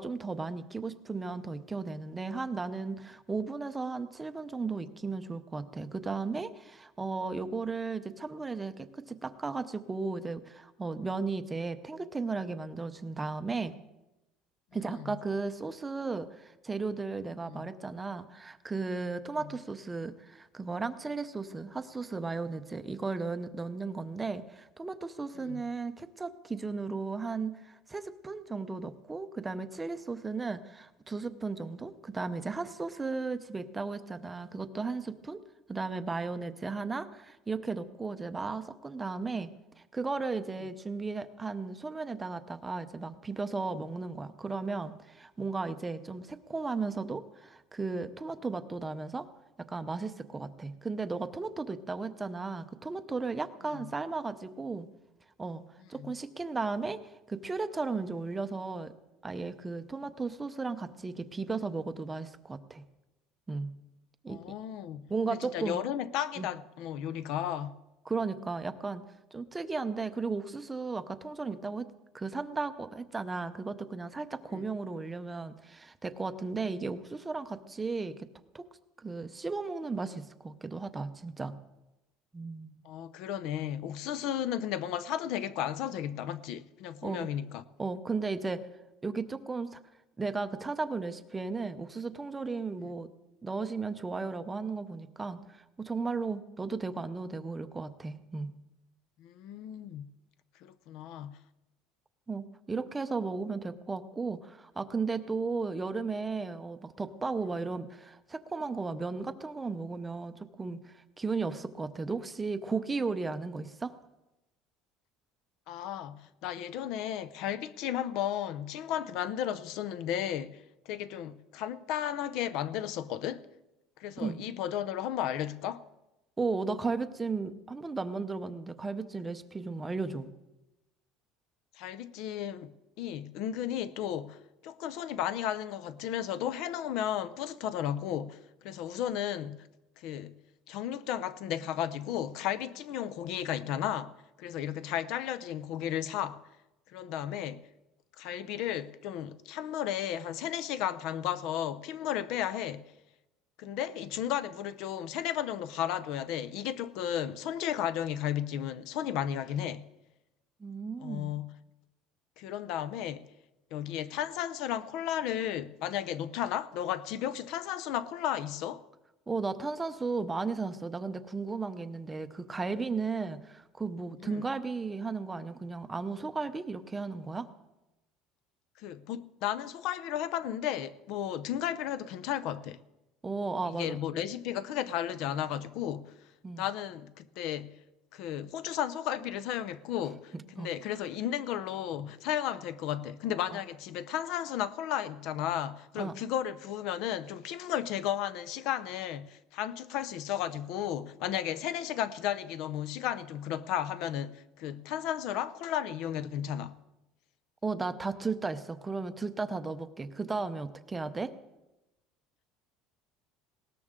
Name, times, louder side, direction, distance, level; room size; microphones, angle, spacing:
voice 1, 0.0-13.8 14.7-35.4 35.7-39.5 39.9-49.3 49.7-54.9 55.4-55.6 55.9-57.0 57.3-58.9 59.2-62.8 63.5-63.7 64.2-64.4 65.1-65.8 66.4-66.5 68.1-69.0 69.3-71.9 72.1-78.2 78.5-78.6 79.0-81.5 82.3-82.7 87.0-87.3 87.8-88.6 89.0-89.8 90.2-93.1 93.4-98.5 102.3-113.9 124.2-124.4 126.4-130.3 160.6-161.3 169.3-177.5 183.2-184.0 186.4-186.6 190.6-190.7 193.5-193.6 196.0-196.1 207.6-211.3, right 4 dB, 10° right, 0.6 m, -35 dB
voice 2, 64.3-67.7 74.5-74.6 82.8-87.6 99.2-100.1 100.6-101.4 115.7-120.6 120.9-123.5 124.0-125.8 131.8-134.4 134.6-138.4 138.6-139.7 140.0-140.3 140.7-144.1 144.4-146.4 146.9-147.6 148.2-152.8 153.6-159.8 161.0-161.5 162.4-163.2 163.7-168.8 174.2-174.4 178.8-182.8 183.6-186.1 186.6-187.7 188.1-206.8, left 10 dB, 60° left, 0.6 m, -34 dB
19.5 x 18.0 x 3.7 m
cardioid pair, 175°, 0 cm